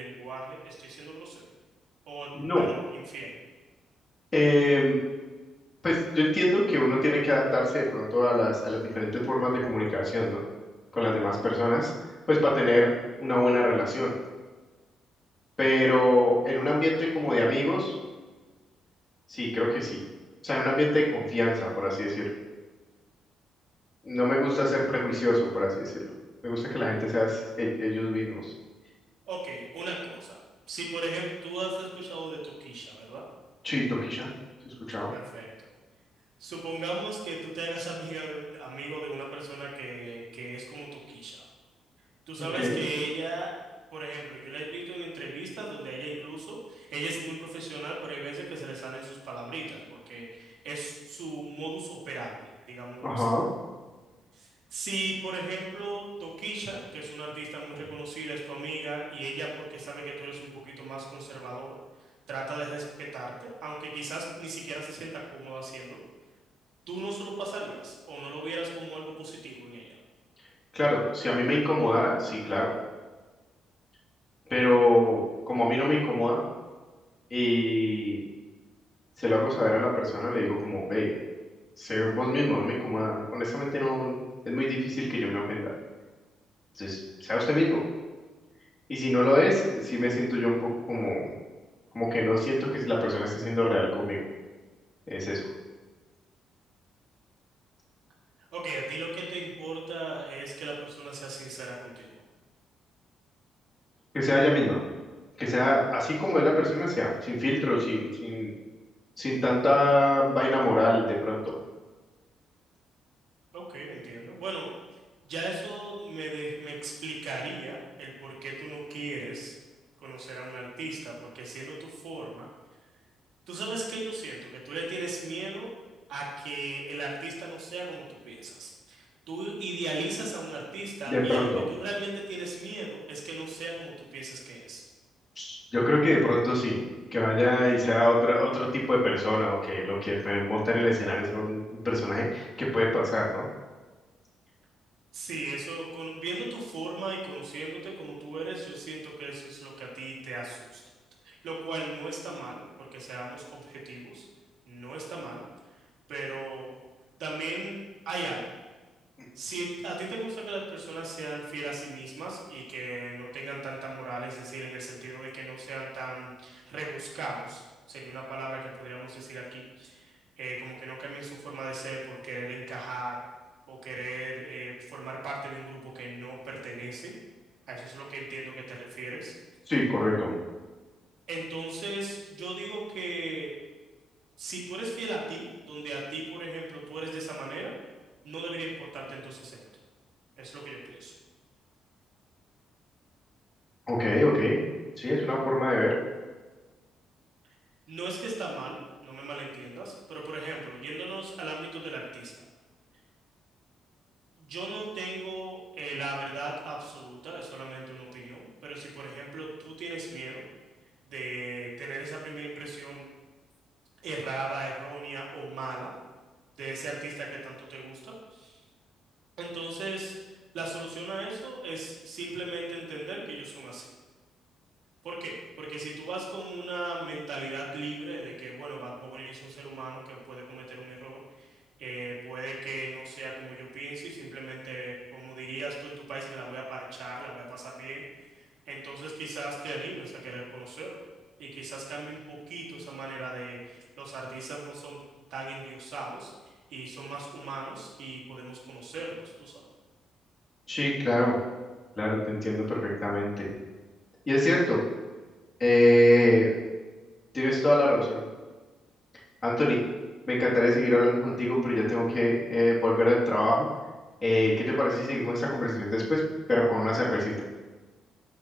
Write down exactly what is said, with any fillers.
averiguarle, estoy siendo grosero. O no. Infiel. Eh, pues yo entiendo que uno tiene que adaptarse de pronto a las, a las diferentes formas de comunicación, ¿no? Con las demás personas, pues para tener una buena relación. Pero en un ambiente como de amigos, sí, creo que sí. O sea, en un ambiente de confianza, por así decirlo. No me gusta ser prejuicioso, por así decirlo. Me gusta que la gente sea ellos mismos. Ok, una cosa. Si, por ejemplo, tú has escuchado de Tokischa, ¿verdad? Sí, Tokischa, sí he escuchado. Perfecto. Supongamos que tú te hagas amiga, amigo de una persona que, que es como Tokischa. Tú sabes okay. que ella, por ejemplo, yo la he visto en entrevistas donde ella incluso, ella es muy profesional, pero hay veces que se le salen sus palabritas, porque es su modus operandi, digamos. Ajá. Si, por ejemplo, Tokischa, que es una artista muy reconocida, es tu amiga, y ella, porque sabe que tú eres un poquito más conservador, trata de respetarte, aunque quizás ni siquiera se sienta cómoda haciéndolo, ¿tú no se lo pasarías o no lo vieras como algo positivo en ella? Claro, si a mí me incomodara, sí, claro. Pero como a mí no me incomoda y se lo hago saber a la persona, le digo como, hey, sé vos mismo, no me incomoda. Honestamente no, es muy difícil que yo me ofenda. Entonces, sea usted mismo. Y si no lo es, sí me siento yo un poco como, como que no siento que la persona esté siendo real conmigo. Es eso. Ok, a ti lo que te importa es que la persona sea sincera contigo. Que sea ella misma. Que sea así como es la persona, sea sin filtros, sin, sin, sin tanta vaina moral de pronto. Ok, entiendo. Bueno, ya eso me, de, me explicaría el por qué tú no quieres conocer a un artista, porque siendo tu forma, tú sabes que yo siento que tú le tienes miedo a que el artista no sea como tú piensas. Tú idealizas a un artista y lo que tú realmente tienes miedo es que no sea como tú piensas que es. Yo creo que de pronto sí, que vaya y sea otra, otro tipo de persona o que lo que me monta en el escenario es un personaje que puede pasar, ¿no? Sí, eso, con, viendo tu forma y conociéndote como tú eres, yo siento que eso es lo que a ti te asusta. Lo cual no está mal, porque seamos objetivos, no está mal, pero también hay algo. Si a ti te gusta que las personas sean fieles a sí mismas y que no tengan tanta moral, es decir, en el sentido de que no sean tan rebuscados, sería una palabra que podríamos decir aquí, eh, como que no cambien su forma de ser por querer encajar o querer eh, formar parte de un grupo que no pertenece, a eso es lo que entiendo que te refieres. Sí, correcto. Entonces, yo digo que si tú eres fiel a ti, donde a ti, por ejemplo, tú eres de esa manera, no debería importarte entonces esto. Es lo que yo pienso. Ok, ok. Sí, es una forma de ver. No es que está mal, no me malentiendas, pero por ejemplo, yéndonos al ámbito del artista, yo no tengo eh, la verdad absoluta, es solamente una opinión, pero si por ejemplo tú tienes miedo de tener esa primera impresión errada, errónea o mala de ese artista que tanto te gusta, entonces la solución a eso es simplemente entender que ellos son así. ¿Por qué? Porque si tú vas con una mentalidad libre de que, bueno, Bad Bunny es un ser humano que puede cometer un error, eh, puede que no sea como yo pienso y simplemente, como dirías tú en tu país, la voy a parchar, la voy a pasar bien, entonces quizás te animes a querer conocerlo y quizás cambie un poquito esa manera de los artistas no son tan endiosados y son más humanos y podemos conocerlos, tú sabes. Sí, claro, claro, te entiendo perfectamente. Y es cierto, eh, tienes toda la razón. Anthony, me encantaría seguir hablando contigo, pero ya tengo que eh, volver al trabajo. Eh, ¿Qué te parece si seguimos esta conversación después, pero con una cervecita?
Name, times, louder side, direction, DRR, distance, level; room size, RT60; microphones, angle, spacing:
voice 1, 0.0-1.4 2.1-3.3 29.3-30.4 30.7-33.2 35.1-35.7 36.4-41.4 42.3-43.5 43.9-53.3 54.3-66.0 66.9-70.0 98.5-102.1 113.5-114.7 115.2-119.6 120.0-122.5 123.5-125.7 126.1-134.8 145.1-150.8 151.2-154.3 154.7-155.4 156.1-156.7 157.2-158.4 159.3-167.6 167.9-173.2 173.7-177.1 177.7-179.3 181.3-183.6 184.4-187.7 188.2-189.7 190.4-191.1 195.2-195.3 197.9-198.8 199.0-202.3 204.4-210.4 211.0-213.1 214.0-215.9 216.6-218.6 219.4-223.9 225.0-241.1 241.4-245.0 245.3-249.6, right 2 dB, 75° right, -3 dB, 2.3 m, -38 dB
voice 2, 4.3-5.0 5.8-10.4 10.9-11.9 12.3-12.9 13.2-14.1 15.6-18.0 19.3-20.0 20.4-22.2 24.0-25.9 26.4-28.5 33.6-34.3 34.7-35.1 42.4-42.8 53.0-53.5 70.7-72.7 74.5-76.4 77.3-78.2 79.2-81.1 81.8-84.2 84.4-85.7 86.7-87.8 88.9-91.3 91.9-94.2 95.1-95.4 104.1-104.8 105.4-108.5 109.2-111.5 131.1-131.6 135.4-136.8 137.1-143.5 179.7-180.3 193.9-194.6 195.0-195.9 250.7-251.3 252.0-253.5 254.3-254.8 255.6-256.5 257.3-258.2 259.4-259.8 260.3-263.7 264.2-266.2 266.5-267.4, left 1 dB, 30° left, -6 dB, 2.8 m, -25 dB
12.5 x 5.6 x 3.1 m, 1.3 s
cardioid pair, 90°, 0 cm